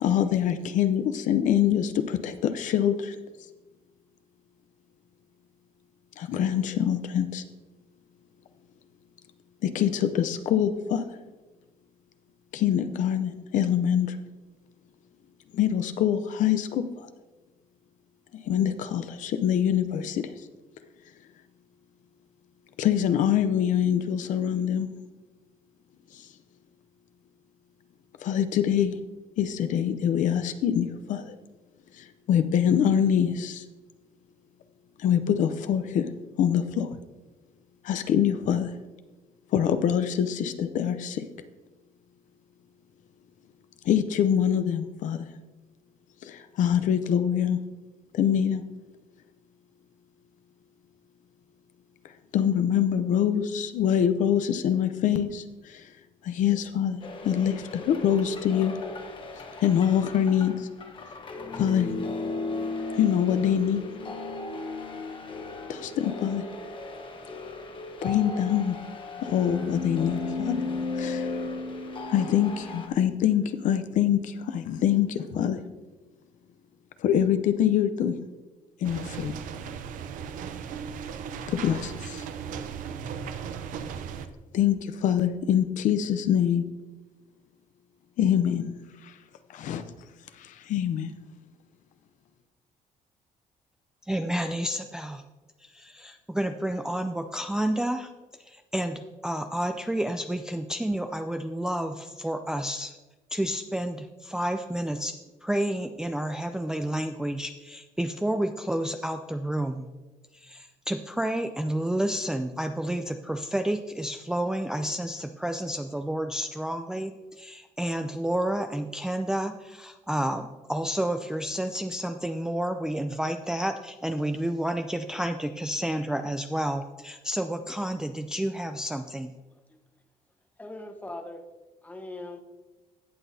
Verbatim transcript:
all the archangels and angels to protect our children, our grandchildren, the kids of the school, Father, kindergarten, elementary, middle school, high school, Father, even the college and the universities. Place an army of angels around them. Father, today is the day that we ask in you, Father. We bend our knees and we put our forehead on the floor, asking you, Father, for our brothers and sisters that are sick. Each and one of them, Father. Audrey, Gloria, Tamira. Don't remember rose, white roses in my face. But yes, Father, I lift a rose to you and all her needs. Father, you know what they need. Touch them, Father. Bring down all what they need, Father. I thank you, I thank you, I thank you, I thank you, Father, for everything that you're doing in our faith to bless us. Thank you, Father, in Jesus' name. Amen. Amen. Amen, Isabel. We're going to bring on Wakanda and uh, Audrey as we continue. I would love for us to spend five minutes praying in our heavenly language before we close out the room. To pray and listen. I believe the prophetic is flowing. I sense the presence of the Lord strongly. And Laura and Kenda, uh, also if you're sensing something more, we invite that. And we do want to give time to Cassandra as well. So Wakanda, did you have something? Heavenly Father, I am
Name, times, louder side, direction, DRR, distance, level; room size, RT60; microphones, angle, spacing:
voice 1, 0.0-3.2 6.2-7.4 9.6-11.2 12.5-14.2 15.5-17.1 18.4-20.5 22.8-24.9 26.1-26.3 28.2-29.0 29.4-31.3 31.9-33.7 35.0-36.1 36.4-37.0 37.8-38.7 39.5-41.3 43.8-45.3 46.2-47.6 48.1-48.6 52.3-55.9 56.2-58.8 59.4-60.7 61.5-61.9 62.9-63.8 65.7-66.4 68.0-68.8 69.2-70.6 70.9-71.4 72.1-75.6 77.0-78.1 78.8-79.3 81.5-82.3 84.5-86.6 88.2-88.7 89.0-89.2 89.5-89.8 90.3-91.2, left 9 dB, 70° left, 10 dB, 0.6 m, -25 dB
sound 1, 57.0-72.9, left 3 dB, 40° left, 1.0 m, -35 dB
sound 2, 78.8-84.3, right 7 dB, 75° right, 0.7 m, -37 dB
voice 2, 94.1-95.2 95.6-98.1 98.5-103.0 103.3-105.1 105.4-109.9 110.3-129.3, right 1 dB, 5° right, 6 dB, 0.4 m, -30 dB
voice 3, 130.6-131.4 131.8-132.4, left 2 dB, 10° left, 3 dB, 1.1 m, -40 dB
17.0 x 6.0 x 2.7 m, 1.2 s
cardioid pair, 125°, 14 cm